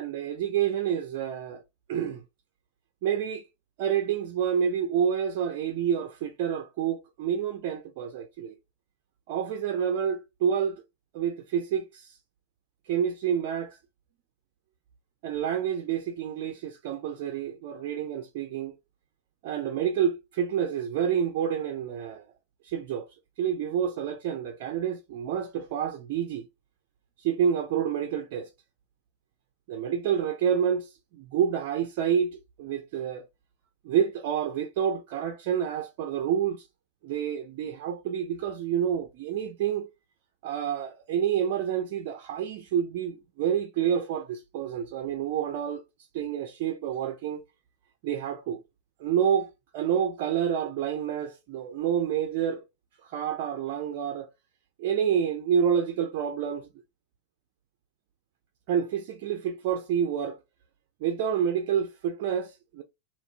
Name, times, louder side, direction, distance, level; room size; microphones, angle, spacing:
voice 1, 0.0-1.6 1.9-2.2 3.0-3.4 3.8-8.5 9.3-10.8 11.1-12.2 12.9-13.8 15.2-18.8 19.4-22.3 22.6-23.1 23.4-26.5 27.2-28.5 29.7-33.3 33.8-36.7 37.0-39.9 40.4-45.8 46.1-47.4 48.0-48.6 49.0-52.6 53.0-54.3 54.8-56.7 58.7-60.4 61.0-62.8, right 8 dB, 50° right, 0.4 m, -28 dB
3.6 x 2.5 x 2.2 m
figure-of-eight pair, 90°, 0 cm